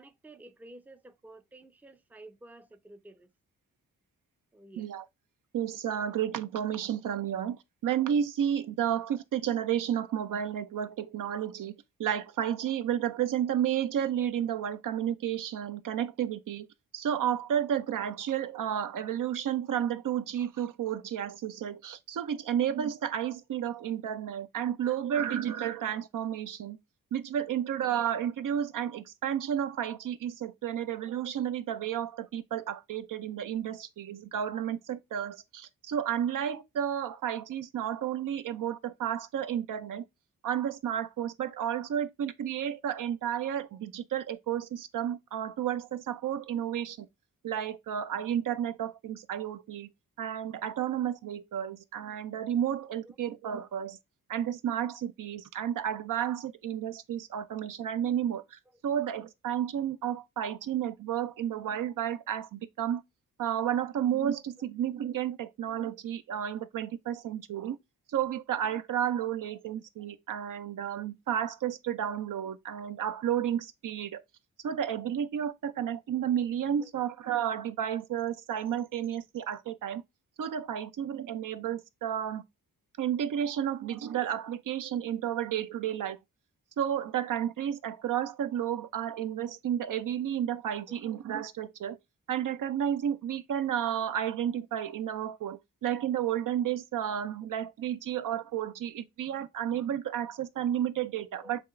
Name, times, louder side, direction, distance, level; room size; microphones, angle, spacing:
voice 1, 0.0-3.3 4.5-4.9 24.8-25.3 53.1-53.2 76.8-76.9 101.3-101.6, right 1 dB, 5° right, 0.4 m, -52 dB
voice 2, 5.5-11.7 12.0-16.7 16.9-26.8 27.1-40.0 40.4-47.1 47.4-49.9 50.2-54.0 54.3-63.0 63.4-67.8 68.1-74.2 74.6-80.0 80.4-82.4 83.0-86.2 86.8-92.0 92.3-101.6, right 9 dB, 70° right, 0.6 m, -32 dB
6.8 x 2.5 x 3.1 m
cardioid pair, 90°, 33 cm